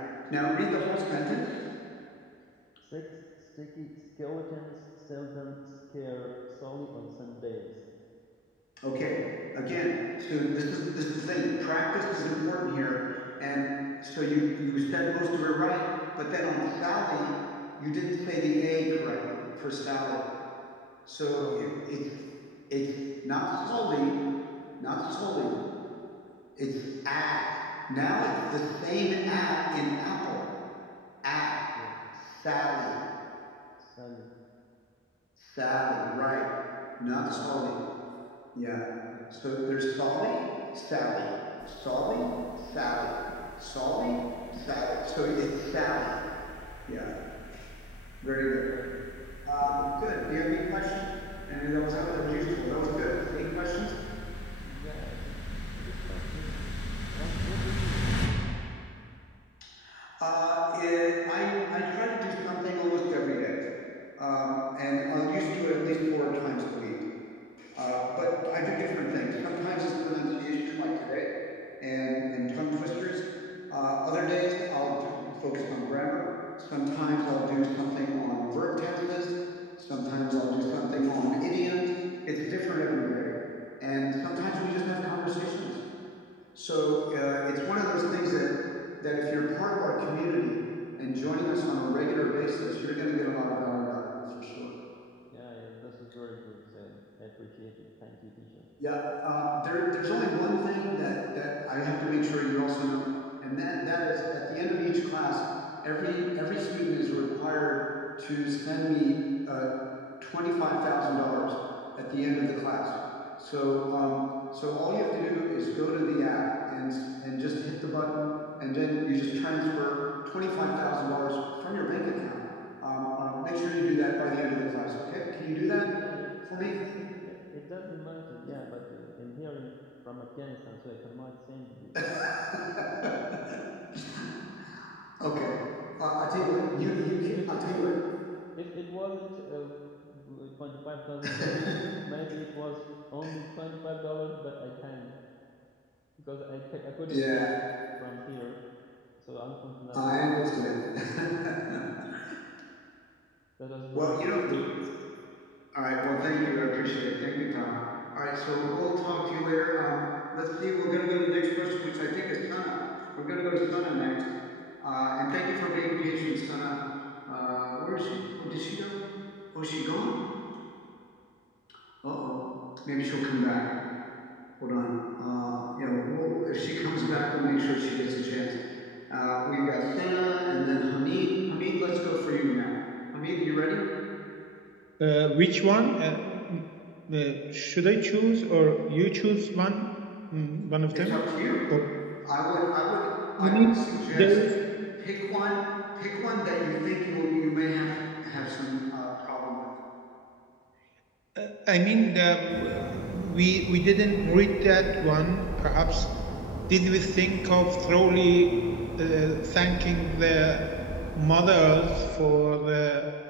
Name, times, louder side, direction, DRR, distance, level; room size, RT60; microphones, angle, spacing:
voice 1, 0.0-1.6 8.8-13.1 13.4-13.7 14.0-17.3 17.8-20.2 21.1-22.1 22.7-23.0 23.2-24.2 24.8-25.6 26.6-30.4 31.2-31.6 32.1-33.0 35.4-36.5 37.0-37.8 38.5-38.9 39.3-41.3 41.7-43.1 43.6-44.2 44.5-46.2 46.9-47.2 47.5-47.7 48.2-48.7 49.4-51.1 51.5-53.9 59.6-63.7 64.2-67.0 67.6-71.3 71.8-73.2 73.7-76.3 76.6-79.3 79.8-82.0 82.3-83.4 83.8-85.8 86.6-88.6 89.0-90.6 91.0-94.7 98.8-103.1 103.4-105.5 105.8-107.9 108.2-109.7 110.2-111.6 112.0-113.0 113.4-114.3 114.5-118.3 118.6-122.4 122.8-125.9 126.5-126.8 131.9-133.2 133.5-133.6 133.9-135.6 136.0-137.9 141.2-141.8 147.1-147.5 149.9-151.8 152.1-152.2 153.9-154.9 155.7-160.1 160.3-162.8 163.2-164.3 164.8-166.8 167.3-169.0 169.5-170.2 172.0-172.5 172.9-173.7 174.6-178.8 179.1-182.7 183.1-183.9 190.9-191.7 192.2-194.3 195.0-195.7 196.0-199.7, equal, 50° left, -3 dB, 1.3 m, -30 dB
voice 2, 2.9-7.7 21.4-21.7 31.8-32.0 33.8-34.3 37.3-37.6 39.1-39.3 43.9-44.1 48.7-49.1 49.6-50.3 53.1-53.9 54.6-55.4 55.8-56.8 57.1-58.3 68.6-68.8 95.3-98.6 103.8-104.0 125.7-129.7 130.0-131.9 133.1-133.2 136.3-137.8 138.6-139.7 140.1-141.7 142.1-142.8 143.1-145.1 146.3-147.5 148.0-148.6 149.2-150.0 150.3-150.7 151.8-151.9 152.3-152.4 153.6-154.8, left 1 dB, 20° left, -3 dB, 0.3 m, -42 dB
sound 1, 41.6-58.3, left 1 dB, 80° left, 0.9 m, -38 dB
voice 3, 185.0-186.6 187.1-189.9 190.3-191.2 191.7-191.8 193.4-193.7 194.1-194.5 201.4-206.1 206.7-208.5 209.0-210.6 211.2-213.1, right 4 dB, 80° right, 8 dB, 0.4 m, -24 dB
sound 2, 202.5-212.0, right 1 dB, 20° right, 0.7 m, -35 dB
6.6 x 4.3 x 6.4 m, 2.5 s
head